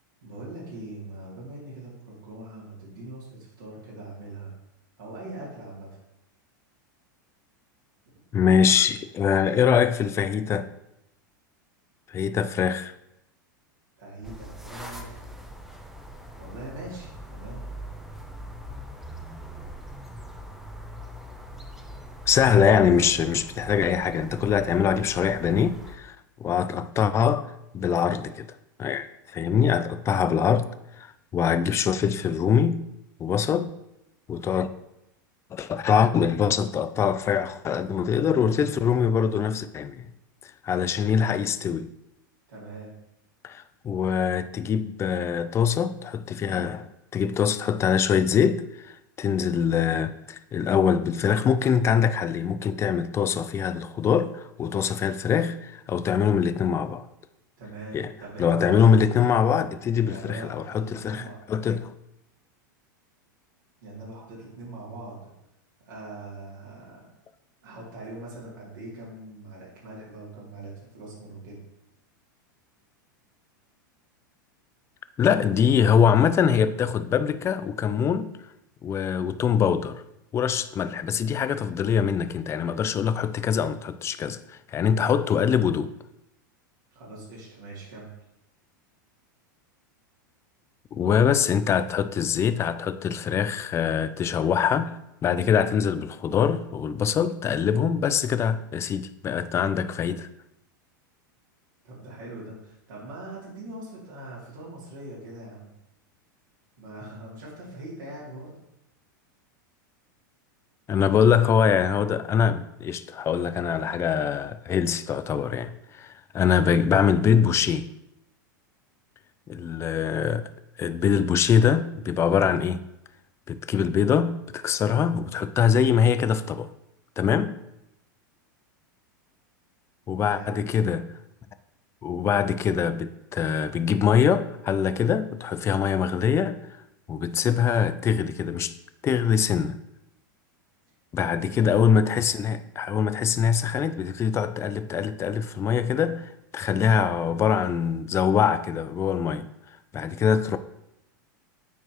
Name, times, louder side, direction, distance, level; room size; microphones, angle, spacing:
voice 1, 0.2-4.5 5.0-6.0 8.1-8.2 14.0-15.2 16.4-17.6 42.5-42.9 57.6-59.3 60.1-61.3 63.8-65.3 65.8-67.1 67.6-71.6 86.9-88.1 101.8-105.7 106.8-108.5 130.2-130.6 141.4-141.6, right 2 dB, 70° right, 2.7 m, -41 dB
voice 2, 8.3-10.7 12.1-12.9 22.3-27.5 27.7-28.5 28.8-30.7 31.0-31.1 31.3-32.8 33.2-33.7 34.3-34.7 35.5-40.0 40.4-41.9 43.4-57.0 57.9-58.1 58.4-61.9 75.2-78.3 78.8-80.0 80.3-85.9 90.9-94.9 95.2-100.3 110.9-117.9 119.5-120.5 120.8-122.8 123.5-126.7 127.2-127.5 130.1-131.1 132.0-136.6 137.1-138.7 139.0-139.8 141.1-149.5 149.9-150.6, left 7 dB, 25° left, 0.4 m, -23 dB
sound 1, 14.2-26.0, equal, 5° right, 0.8 m, -41 dB
9.3 x 4.5 x 3.0 m
hypercardioid pair, 100°, 11 cm